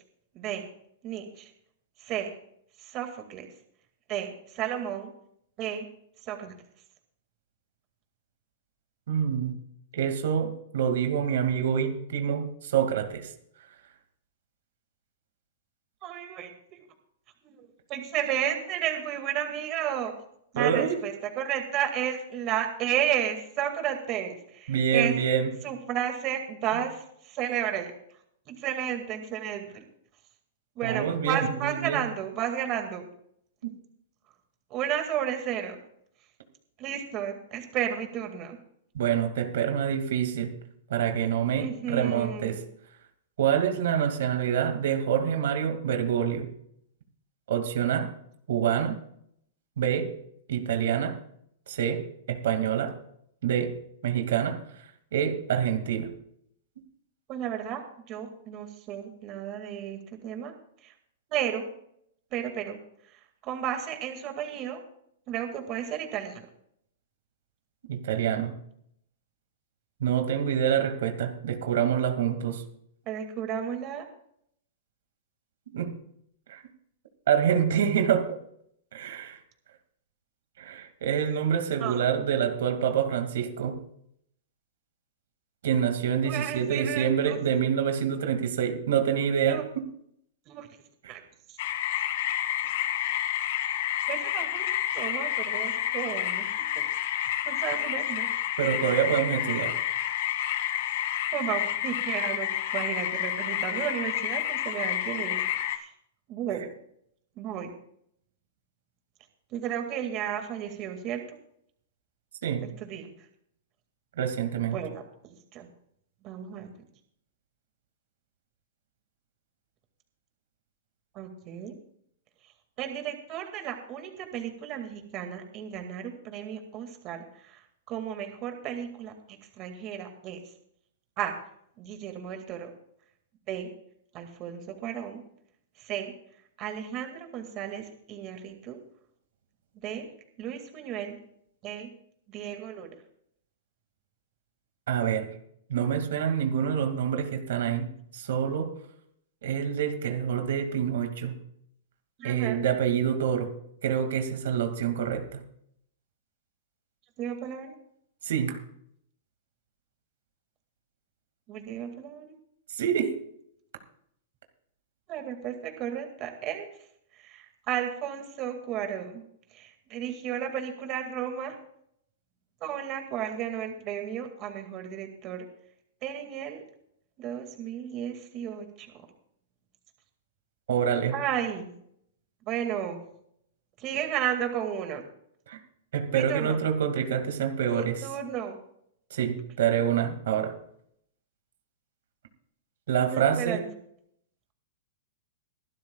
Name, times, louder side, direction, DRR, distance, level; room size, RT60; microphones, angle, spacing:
voice 1, 0.3-0.7 1.0-1.5 2.0-2.3 2.8-3.4 4.1-5.1 5.6-5.9 6.2-6.5 16.0-16.8 17.4-20.1 20.5-25.1 25.6-27.9 28.5-29.8 30.8-33.1 34.7-35.8 36.8-38.6 41.5-42.6 57.3-60.5 60.8-60.9 61.3-61.7 62.3-62.8 63.4-64.8 65.3-66.5 73.1-74.1 81.8-82.0 86.2-87.4 89.5-89.6 90.5-90.7 91.1-91.2 91.5-91.6 94.1-96.5 96.8-96.9 97.5-98.3 101.3-105.4 105.7-105.9 106.3-106.7 107.4-107.7 109.5-111.4 112.8-113.1 114.7-115.0 115.5-115.7 116.2-116.7 121.1-121.7 122.8-127.6 127.9-130.4 131.2-131.3 131.8-132.7 133.5-133.7 134.1-135.2 135.8-136.1 136.6-138.8 139.8-140.1 140.4-141.2 141.6-141.9 142.3-142.9 152.2-152.6 157.2-157.8 161.5-162.3 165.1-166.7 167.2-169.2 169.5-171.6 172.6-175.5 176.0-176.6 177.2-178.9 181.1-181.7 182.5-183.0 183.8-185.0 186.1-186.6 187.7-188.5 193.1-193.7, right 10 dB, 30° right, 5 dB, 2.2 m, -33 dB
voice 2, 9.1-9.6 9.9-13.3 20.6-21.0 24.7-25.5 30.8-32.0 33.6-33.7 38.9-40.5 40.9-42.6 43.4-46.5 47.5-48.1 48.5-49.0 49.8-50.1 50.5-51.2 51.7-52.9 53.4-53.8 54.0-54.6 55.1-56.1 67.9-68.5 70.0-72.6 75.7-75.9 76.5-76.6 77.3-78.4 78.9-79.4 80.6-83.8 85.6-89.6 91.0-91.1 98.6-99.7 112.4-112.7 114.2-114.8 144.9-145.3 145.7-148.7 149.4-151.4 152.2-153.5 153.8-155.4 158.2-158.6 162.7-163.2 180.7-181.2 185.5-185.6 185.9-188.1 189.1-190.5 192.9-193.6, right 8 dB, 70° right, 5 dB, 2.2 m, -26 dB
sound 1, 91.6-105.8, left 12 dB, 55° left, 1.7 m, -29 dB
23.0 x 12.0 x 2.4 m, 0.68 s
hypercardioid pair, 150°, 0 cm